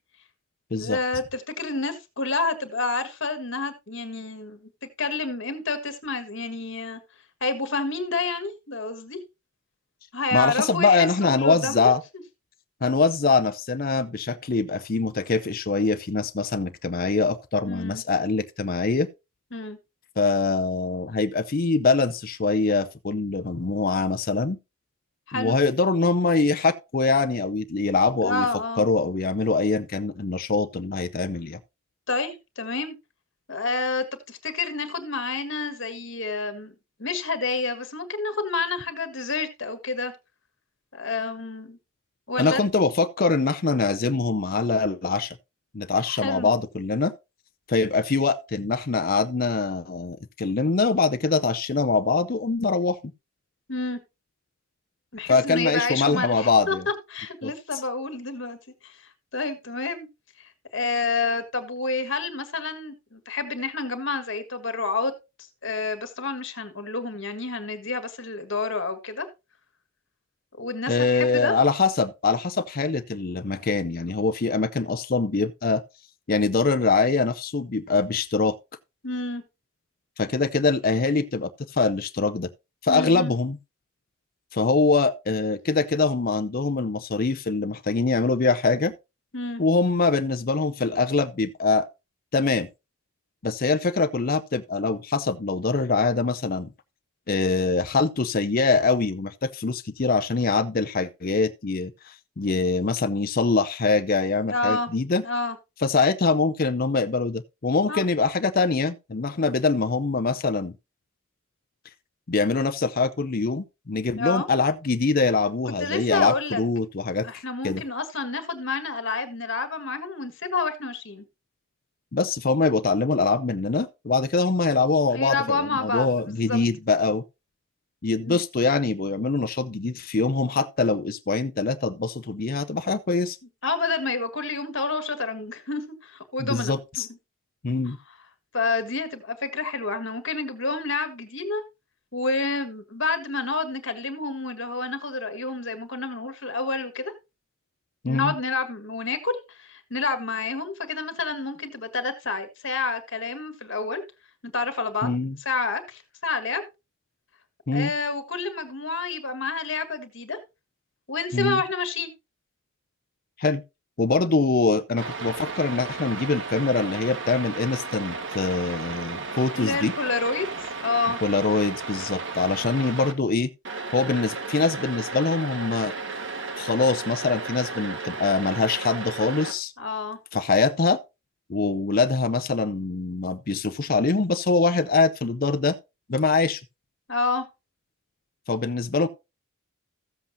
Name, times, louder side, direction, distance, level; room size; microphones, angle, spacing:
voice 1, 0.7-4.7 5.0-7.0 7.4-9.2 10.1-11.9 17.6-18.0 19.5-19.8 25.3-25.5 28.2-28.8 32.1-32.9 33.5-36.7 37.0-40.1 40.9-41.8 42.3-42.6 46.1-46.5 53.7-54.0 55.1-56.8 57.1-58.6 58.8-59.0 59.3-60.1 60.4-65.1 65.6-69.3 70.6-71.5 79.0-79.4 82.9-83.3 89.3-89.6 104.5-104.9 105.2-105.5 107.9-108.0 114.2-114.5 115.8-116.6 117.2-121.2 125.1-126.6 128.2-128.4 133.6-136.7 138.5-141.6 142.1-147.1 148.0-154.0 154.4-155.1 155.4-156.6 157.7-160.4 161.1-162.1 169.5-171.2 179.8-180.2 187.1-187.5, left 3 dB, 60° left, 1.6 m, -28 dB
voice 2, 10.3-12.0 12.8-19.1 20.2-24.6 25.3-28.5 28.8-31.6 42.4-45.4 45.7-47.1 47.7-53.0 55.3-56.8 57.4-57.5 70.9-75.8 76.3-78.6 80.2-82.5 82.8-83.6 84.5-88.9 89.6-91.9 92.3-92.7 93.4-96.7 97.3-105.2 105.8-110.7 112.3-117.8 122.1-127.2 128.0-133.4 136.4-137.1 137.6-138.0 148.0-148.3 155.0-155.4 157.7-157.9 161.3-161.6 163.4-163.6 164.0-169.9 171.2-173.5 173.9-175.9 176.6-179.7 180.3-181.0 181.5-185.8 186.1-186.6 188.5-189.1, left 4 dB, 40° left, 0.6 m, -23 dB
sound 1, 165.0-173.1 173.6-179.5, right 4 dB, 55° right, 1.5 m, -34 dB
14.5 x 7.8 x 2.7 m
head